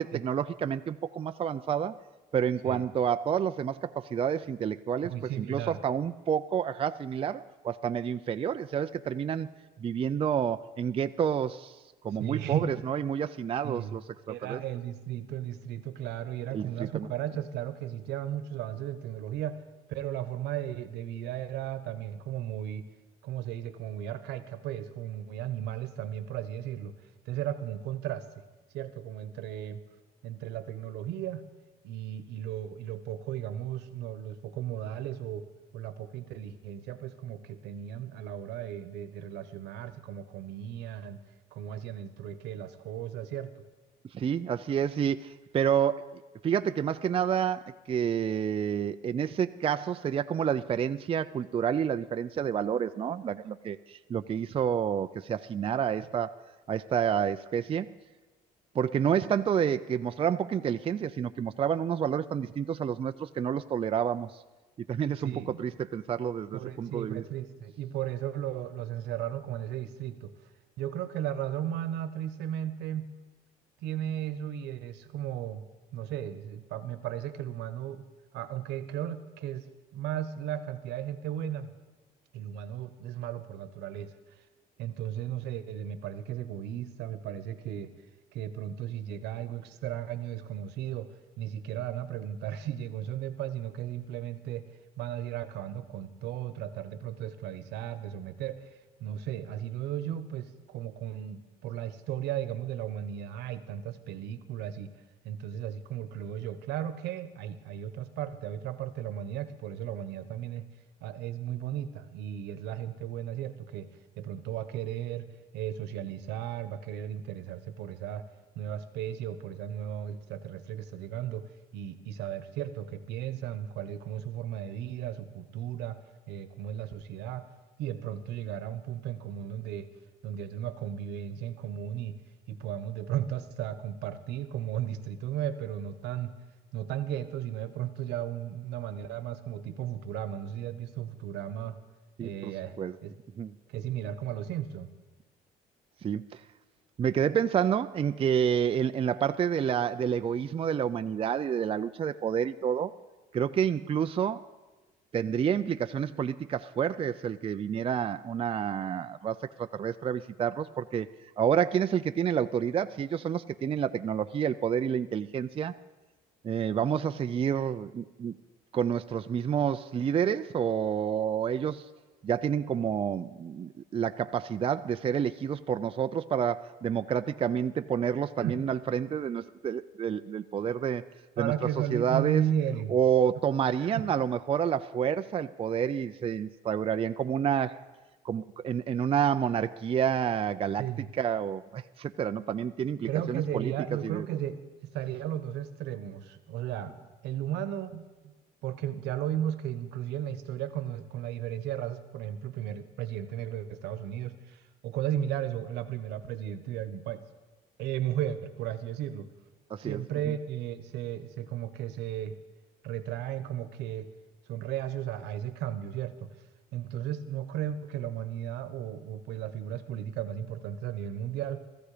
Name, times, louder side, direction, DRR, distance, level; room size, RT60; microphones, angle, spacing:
voice 1, 0.0-2.0 2.3-9.5 9.8-11.8 12.0-14.0 14.3-14.6 16.5-17.1 44.1-46.1 46.4-56.4 56.7-57.9 58.7-64.3 64.9-67.2 142.2-143.0 143.4-143.5 146.0-146.4 147.0-152.9 153.3-154.4 155.1-161.1 161.4-165.7 166.4-168.3 168.7-171.9 172.2-181.1 181.4-181.5 181.9-182.4 182.9-187.8 188.2-190.9 191.2-193.7 194.0-194.3 209.7-210.0 210.3-210.4, right 8 dB, 35° right, 9 dB, 0.5 m, -29 dB
voice 2, 5.0-5.8 12.2-12.7 13.6-14.0 14.3-19.6 19.9-22.9 23.2-27.0 27.3-28.3 28.7-29.8 30.2-31.4 31.8-41.2 41.5-43.5 65.2-65.6 66.5-70.3 70.8-73.1 73.8-75.6 75.9-78.0 78.3-79.7 79.9-81.7 82.3-84.1 84.8-87.9 88.3-91.1 91.4-94.7 95.0-98.7 99.0-104.9 105.2-110.7 111.0-113.9 114.2-115.3 115.5-118.3 118.6-126.0 126.3-127.5 127.8-129.9 130.2-132.2 132.5-136.3 136.7-141.8 142.2-143.1 143.7-144.9 178.4-178.6 181.4-182.9 183.8-184.0 190.8-191.1 193.1-197.0 197.2-198.3 198.6-207.2 207.8-209.3 209.8-212.4 212.8-214.1 214.5-216.3 216.7-221.6, right 11 dB, 85° right, 12 dB, 1.2 m, -35 dB
17.0 x 14.5 x 5.0 m, 1.2 s
cardioid pair, 110°, 17 cm